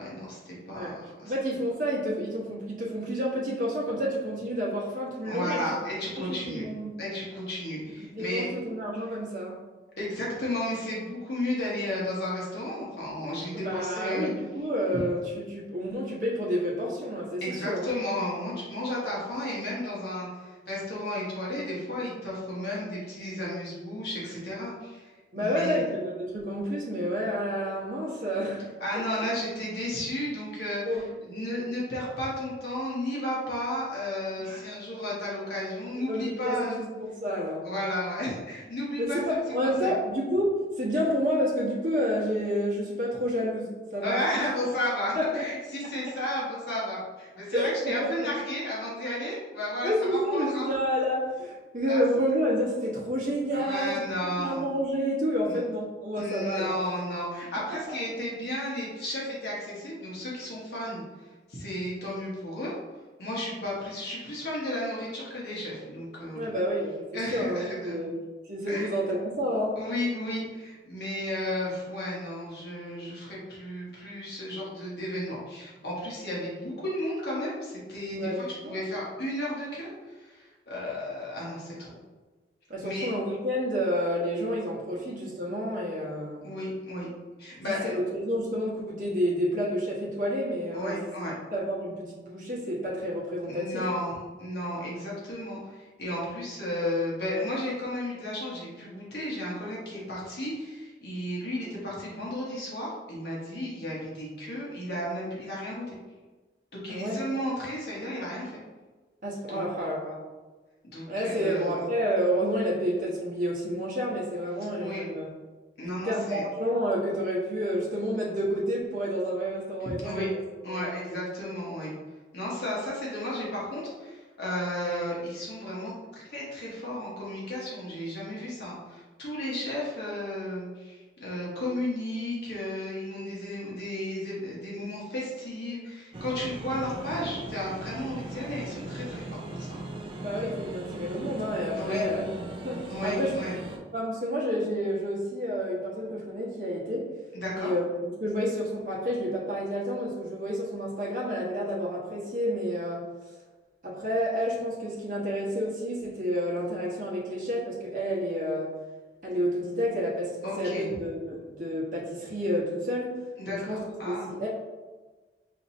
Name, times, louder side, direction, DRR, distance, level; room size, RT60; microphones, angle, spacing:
voice 1, 0.0-1.3 5.2-6.6 7.0-8.5 10.0-14.3 17.4-25.1 25.3-25.8 28.8-30.8 31.3-36.8 37.6-39.2 39.6-39.9 44.0-50.7 51.8-52.0 53.5-54.6 55.5-55.6 56.2-61.0 61.5-62.7 63.2-66.4 67.1-67.9 68.7-69.0 69.8-81.9 82.8-83.1 86.4-87.1 87.4-87.9 90.7-91.3 93.5-106.0 106.8-108.6 109.5-109.6 110.8-111.8 114.8-115.0 115.8-116.4 119.8-120.3 120.6-121.9 122.3-139.8 141.7-142.0 142.9-143.5 147.3-147.7 160.4-160.9 163.4-164.3, left 1 dB, 70° left, -5 dB, 1.3 m, -33 dB
voice 2, 1.3-5.7 6.2-7.0 8.0-9.6 13.5-17.9 25.3-28.6 28.9-29.0 30.8-31.1 34.4-34.7 36.1-37.7 39.0-44.5 45.1-45.5 47.5-48.3 49.8-54.0 54.4-56.8 57.9-58.0 66.3-67.0 67.3-68.1 68.4-69.8 78.1-78.8 82.7-86.4 87.6-91.0 91.5-93.9 106.9-107.2 109.2-110.2 111.1-115.3 115.8-120.4 120.7-120.9 140.2-142.3 142.6-143.4 143.9-147.1 147.6-147.9 148.2-153.1 153.8-158.7 159.2-163.2 163.5-163.8 164.0-164.5, equal, 50° right, -5 dB, 1.1 m, -29 dB
sound 1, 136.1-143.8, right 1 dB, 30° right, 0.4 m, -39 dB
5.1 x 2.9 x 2.7 m, 1.3 s
head